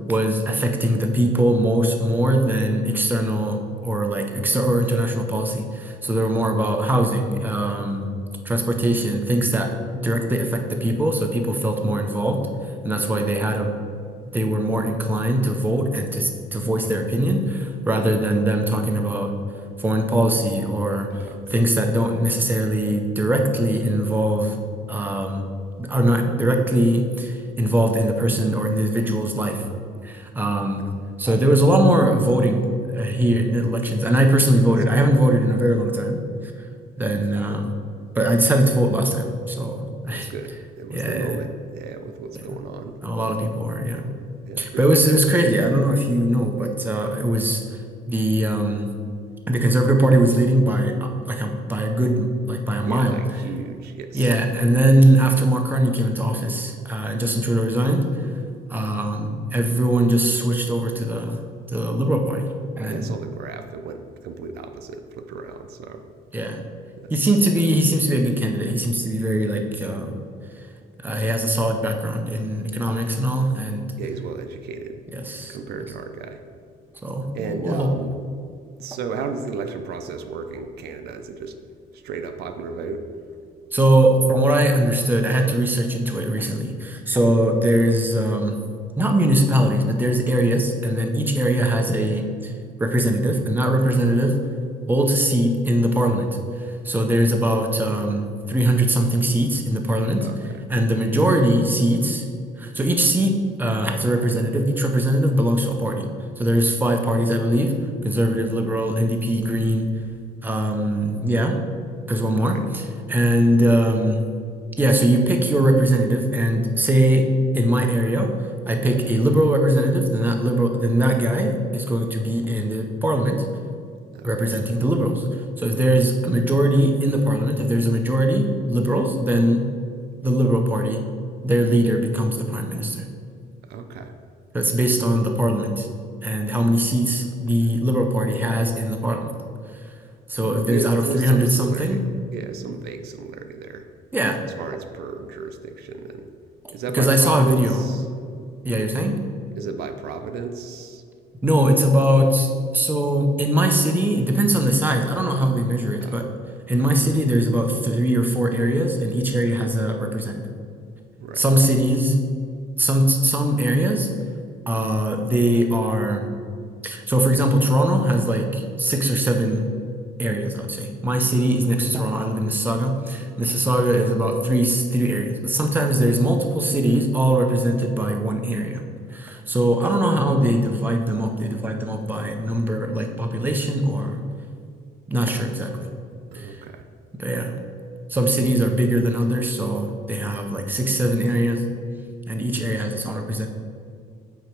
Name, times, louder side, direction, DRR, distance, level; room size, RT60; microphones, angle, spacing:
voice 1, 0.1-8.1 8.4-12.5 12.8-13.7 14.3-19.3 19.8-24.6 24.9-25.5 25.8-29.6 30.0-30.8 31.2-36.5 37.0-37.7 38.1-40.3 40.9-41.4 42.4-42.5 43.0-44.2 44.6-47.8 48.1-48.9 49.5-53.2 54.1-58.3 58.7-61.4 61.7-62.5 62.8-63.1 66.3-66.6 67.1-70.2 70.6-70.7 71.0-73.9 75.1-75.6 77.0-77.9 83.7-88.6 89.0-92.5 92.8-94.4 94.9-100.3 100.7-102.2 102.6-106.0 106.4-107.8 108.0-109.9 110.4-111.6 112.0-114.2 114.8-118.3 118.7-123.5 124.2-129.7 130.2-131.0 131.4-133.1 134.5-135.9 136.2-139.3 139.7-139.8 140.3-142.0 144.1-144.4 146.9-147.8 148.6-149.2 151.4-156.3 156.7-160.5 161.4-162.2 162.8-164.1 164.7-166.3 166.8-169.7 170.2-178.8 179.1-184.2 185.1-185.9 186.3-186.6 187.2-187.5 188.1-191.7 192.3-193.5, right 1 dB, 10° right, 4 dB, 0.6 m, -21 dB
voice 2, 12.9-13.2 21.2-21.6 34.7-34.8 40.1-43.0 43.9-44.2 44.5-45.2 45.5-45.7 52.8-54.3 62.9-66.0 67.0-67.4 74.0-75.0 75.5-76.4 77.3-78.2 78.8-81.6 81.9-83.1 100.2-100.5 112.4-112.7 124.1-124.6 133.7-134.1 140.4-142.0 142.3-143.9 144.6-146.3 146.7-148.1 149.6-151.0 156.0-156.3 157.0-157.1 161.2-161.4 173.6-173.7 186.3-186.8 188.4-188.5, right 5 dB, 70° right, 7 dB, 0.5 m, -34 dB
8.1 x 3.0 x 4.5 m, 2.3 s
cardioid pair, 110°, 17 cm